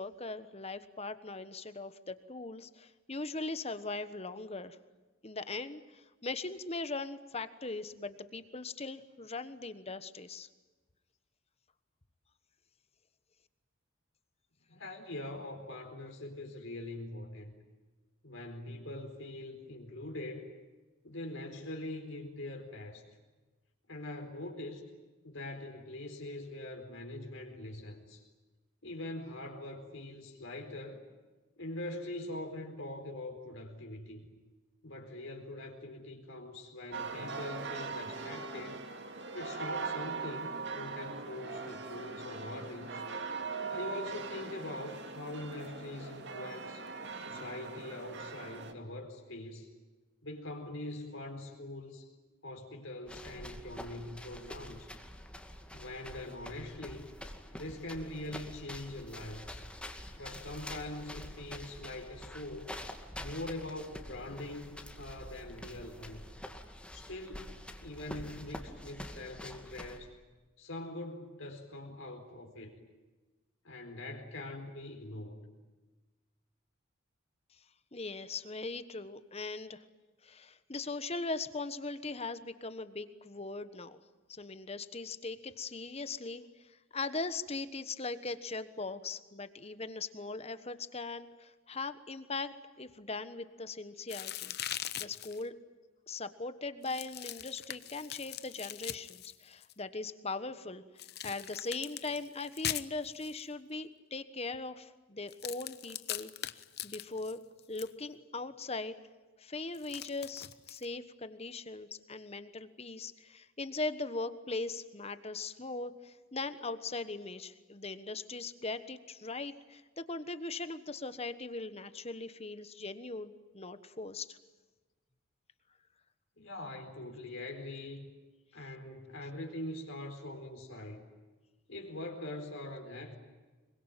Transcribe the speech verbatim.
worker life partner instead of the tools usually survive longer. In the end, machines may run factories, but the people still run the industries. The idea of partnership is really important. When people feel included, they naturally give their best. And I have noticed that in places where management listens, even hard work feels lighter. Industries often talk about productivity, but real productivity comes when people feel respected. It's not something you can force with rules or warnings. I also think about how industries influence society outside the workspace. Big companies fund schools, hospitals, and community programs. When done honestly, this can really change a life. But sometimes it feels like a show, more about branding uh, than real help. Still, even with, with self-interest, some good does come out of it, and that can't be ignored. Yes, very true. And the social responsibility has become a big word now. Some industries take it seriously, others treat it like a checkbox, but even small efforts can have impact if done with the sincerity. The school supported by an industry can shape the generations. That is powerful. At the same time, I feel industries should be take care of their own people before looking outside. Fair wages, safe conditions, and mental peace inside the workplace matters more than outside image. If the industries get it right, the contribution of the society will naturally feel genuine, not forced. Yeah, I totally agree. And everything starts from inside. If workers are unhappy,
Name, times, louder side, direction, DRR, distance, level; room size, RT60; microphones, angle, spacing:
voice 1, 0.0-4.8 5.2-10.5 77.9-79.8 80.2-84.0 84.3-94.6 95.0-95.5 96.1-100.8 101.2-106.3 106.8-107.4 107.7-108.9 109.4-124.4, left 3 dB, 30° left, 12 dB, 1.3 m, -40 dB
voice 2, 14.7-17.5 18.2-20.5 21.0-23.0 23.9-24.9 25.2-28.2 28.8-31.0 31.6-34.3 34.8-38.9 39.3-43.0 43.7-46.9 47.2-49.7 50.2-52.1 52.4-54.9 55.7-57.1 57.5-59.7 60.2-62.7 63.2-66.3 66.9-70.1 70.6-72.7 73.6-75.4 126.4-128.0 128.5-131.0 131.7-133.2, left 1 dB, 65° left, 2 dB, 4.4 m, -43 dB
sound 1, 36.9-48.7, right 4 dB, 55° right, 2.5 m, -41 dB
sound 2, 53.1-70.0, left 1 dB, 5° left, 2.3 m, -46 dB
sound 3, 94.1-95.4 96.8-99.7 101.0-103.4 105.3-107.9 109.7-110.9, left 12 dB, 50° left, 0.9 m, -41 dB
25.5 x 23.5 x 9.1 m, 1.2 s
head